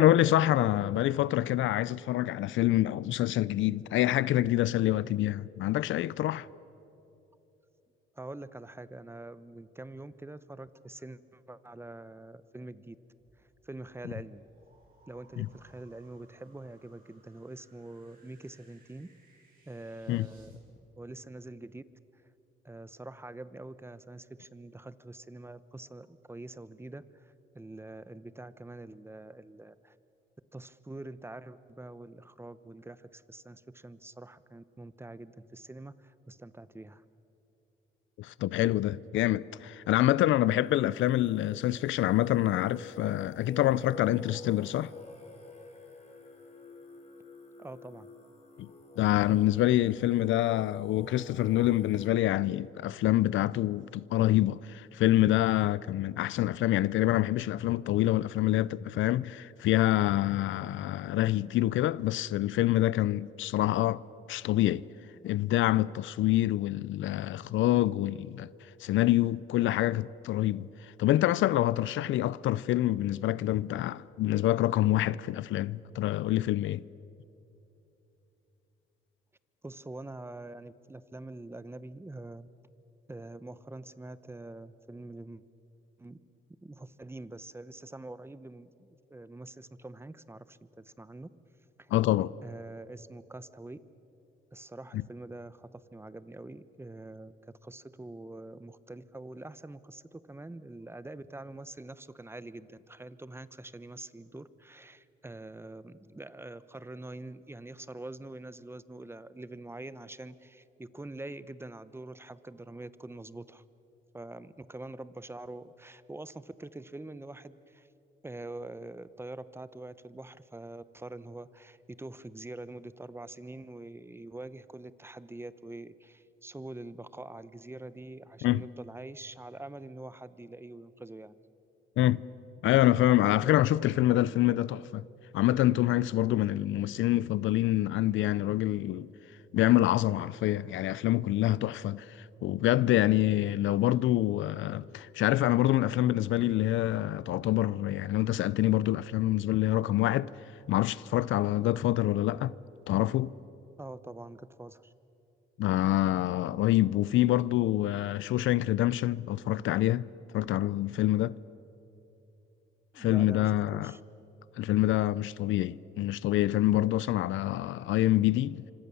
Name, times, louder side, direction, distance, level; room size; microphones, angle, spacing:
voice 1, 0.0-6.5 15.4-15.5 20.1-20.3 38.2-44.9 48.6-48.7 49.0-64.0 64.3-64.9 65.2-68.5 68.8-76.8 91.9-92.3 128.4-128.6 132.0-132.2 132.6-135.0 135.3-139.1 139.5-150.3 150.7-152.5 152.9-153.3 155.6-160.1 160.3-161.3 163.0-163.9 164.6-168.6, left 14 dB, 75° left, 0.5 m, -26 dB
voice 2, 8.1-13.0 13.4-14.4 15.1-19.1 19.7-20.5 21.0-21.8 22.6-29.9 30.5-37.0 47.6-48.1 79.6-82.5 83.1-85.4 86.0-86.2 86.6-91.3 91.8-91.9 92.4-93.8 94.5-113.6 114.1-117.9 118.2-131.4 136.3-136.6 153.8-154.9 162.9-164.0, right 2 dB, 10° right, 0.8 m, -45 dB
sound 1, 13.2-20.6, right 2 dB, 45° right, 7.8 m, -65 dB
Singing, 40.6-52.1, left 3 dB, 30° left, 4.4 m, -49 dB
26.0 x 26.0 x 7.0 m
cardioid pair, 90°, 20 cm